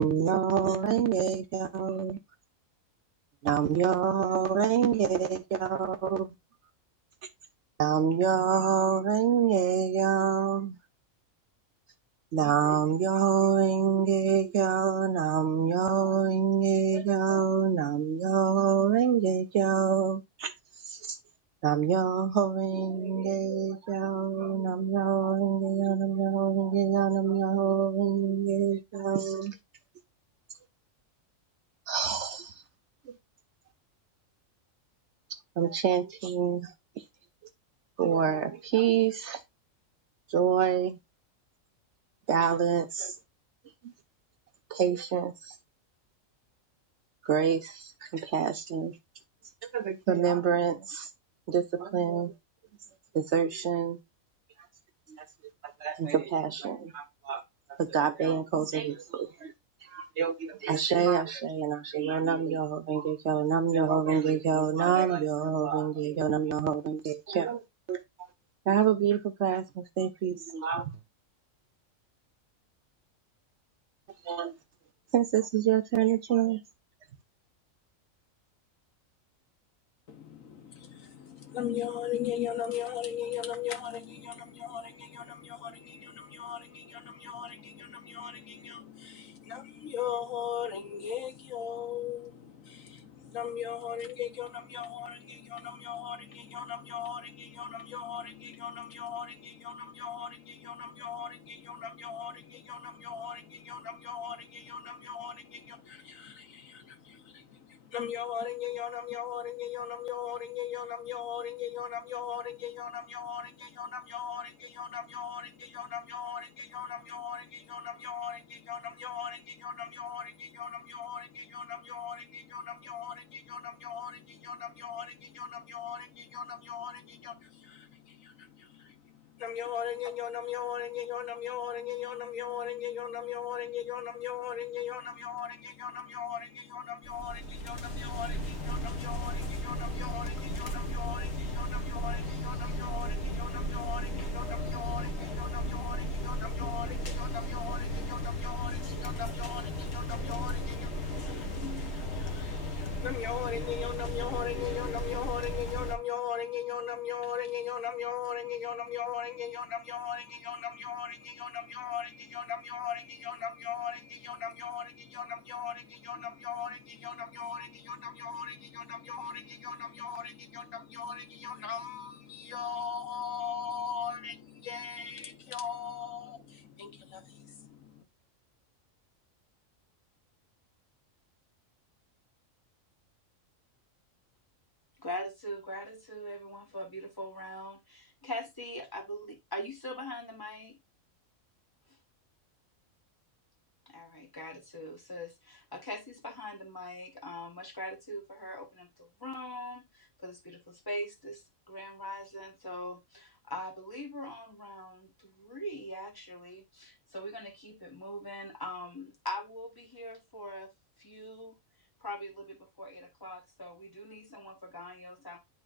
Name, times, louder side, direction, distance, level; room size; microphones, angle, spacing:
voice 1, 0.0-2.2 3.4-6.3 7.8-10.8 12.3-20.5 20.8-21.2 21.6-29.6 31.9-32.6 33.1-33.2 35.6-36.7 38.0-39.4 40.3-41.0 42.3-43.2 43.8-43.9 44.7-45.5 47.2-48.9 49.7-51.1 51.5-52.3 53.1-54.0 55.1-55.2 55.6-57.4 57.7-59.5 59.8-67.6 67.9-68.0 68.7-71.0 74.2-74.5 75.1-76.6, right 8 dB, 65° right, 0.8 m, -27 dB
voice 2, 80.1-178.0, left 8 dB, 70° left, 1.4 m, -39 dB
sound 1, 137.0-155.9, left 1 dB, 50° left, 1.3 m, -35 dB
voice 3, 185.0-190.8 191.9-192.0 193.9-210.7 211.0-211.6 212.0-215.4, equal, 15° left, 1.3 m, -42 dB
11.0 x 3.7 x 2.5 m
omnidirectional pair, 1.4 m